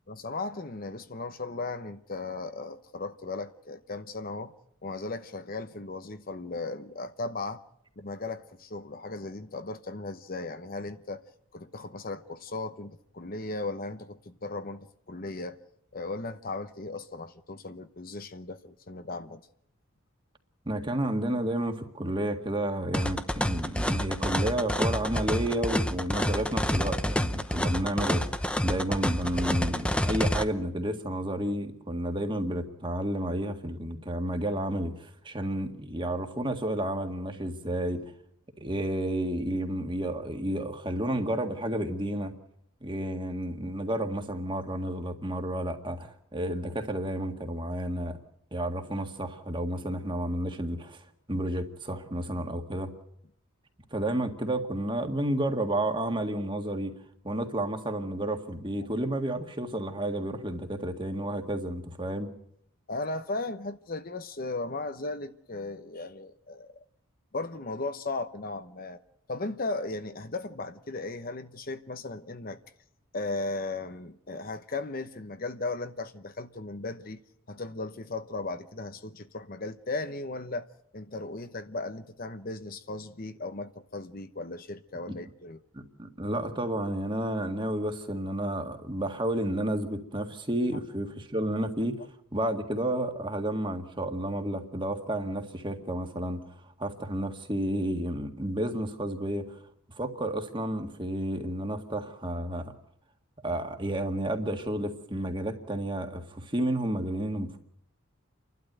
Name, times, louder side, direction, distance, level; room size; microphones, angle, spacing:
voice 1, 0.1-4.5 4.8-7.6 8.0-11.2 11.5-15.6 15.9-19.4 62.9-66.8 67.3-69.0 69.3-72.6 73.1-77.2 77.5-80.7 80.9-85.6, left 3 dB, 40° left, 0.9 m, -36 dB
voice 2, 20.7-38.0 38.6-42.3 42.8-48.2 48.5-52.9 53.9-56.9 57.2-62.3 85.7-92.0 92.3-99.5 100.0-102.7 103.4-107.6, right 1 dB, 25° right, 1.8 m, -31 dB
sound 1, 22.9-30.4, left 1 dB, 5° left, 0.8 m, -28 dB
29.5 x 12.0 x 9.3 m
head